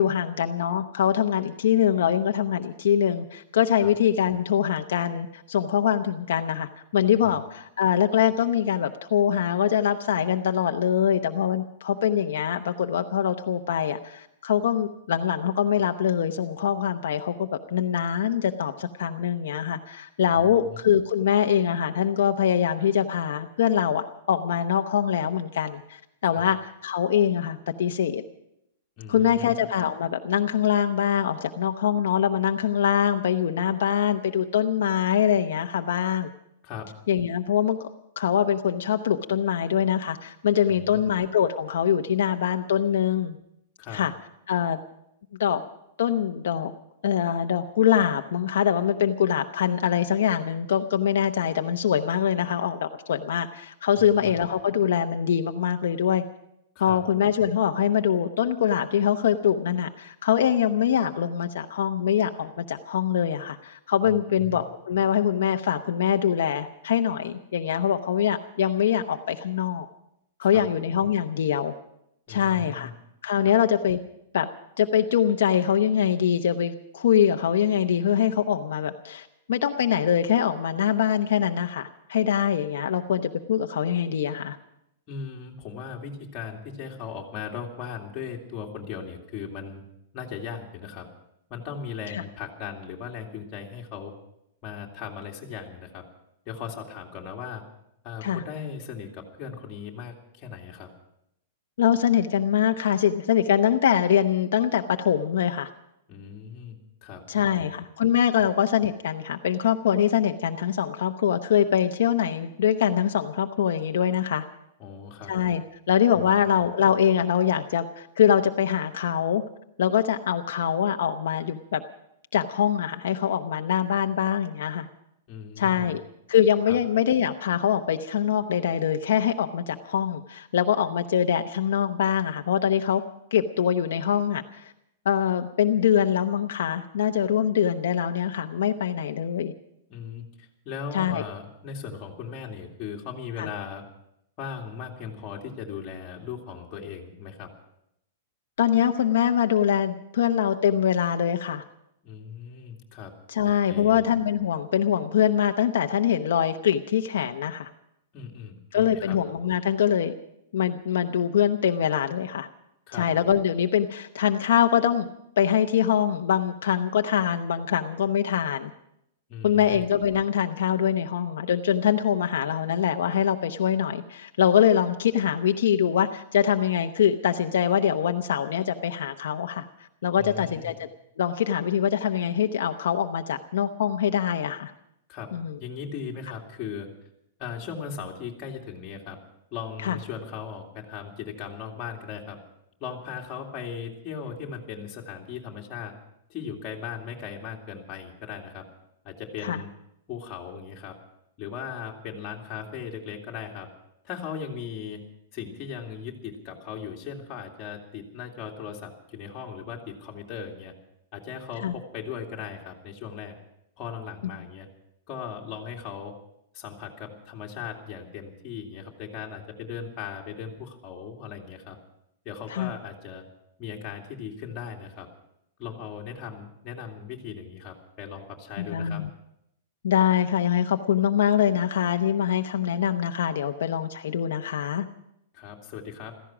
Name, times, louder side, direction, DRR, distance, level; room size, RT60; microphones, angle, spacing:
voice 1, 0.0-28.2 29.1-36.3 37.1-37.9 38.2-43.4 43.9-44.1 44.5-44.8 45.4-45.6 46.0-46.7 47.0-56.2 56.8-69.9 70.4-71.7 72.3-72.9 73.2-74.0 74.3-74.5 74.8-84.6 92.1-92.2 98.2-98.4 101.8-105.7 107.3-114.4 115.3-115.6 115.9-119.4 119.8-121.8 122.3-124.9 125.6-126.0 126.3-133.0 133.3-134.7 135.1-139.5 140.9-141.2 143.4-143.5 148.6-151.6 153.3-157.7 158.7-160.1 160.5-162.5 162.9-165.1 165.4-168.7 169.4-179.7 180.0-180.7 181.2-184.7 185.3-185.6 189.8-190.0 199.4-199.6 211.6-211.7 222.5-222.7 228.6-229.1 229.8-234.8, left 9 dB, 70° left, 6 dB, 0.8 m, -23 dB
voice 2, 20.3-20.8 26.3-26.4 29.0-29.6 36.6-36.9 40.7-41.0 43.8-44.0 53.9-54.5 56.7-57.0 64.0-64.7 70.4-70.7 72.3-72.9 73.4-73.5 85.1-89.8 90.1-91.1 91.5-94.1 94.6-96.0 96.5-97.6 98.0-100.9 106.1-107.8 108.4-108.5 114.8-115.3 116.1-116.4 125.3-125.9 126.7-126.8 139.9-143.8 144.4-147.5 152.0-153.1 153.7-154.1 158.1-159.2 162.9-163.1 169.3-169.8 180.2-180.7 185.1-185.3 185.6-186.9 187.4-189.2 189.5-192.4 192.8-195.9 196.3-198.7 199.0-199.7 200.1-201.0 201.4-203.7 204.0-205.0 205.3-210.7 211.1-213.4 213.8-214.7 215.1-216.1 216.5-221.8 222.2-223.2 223.6-225.1 225.6-229.0 235.3-236.1, left 7 dB, 25° left, -1 dB, 2.4 m, -38 dB
16.0 x 14.5 x 6.1 m, 0.80 s
supercardioid pair, 175°, 0 cm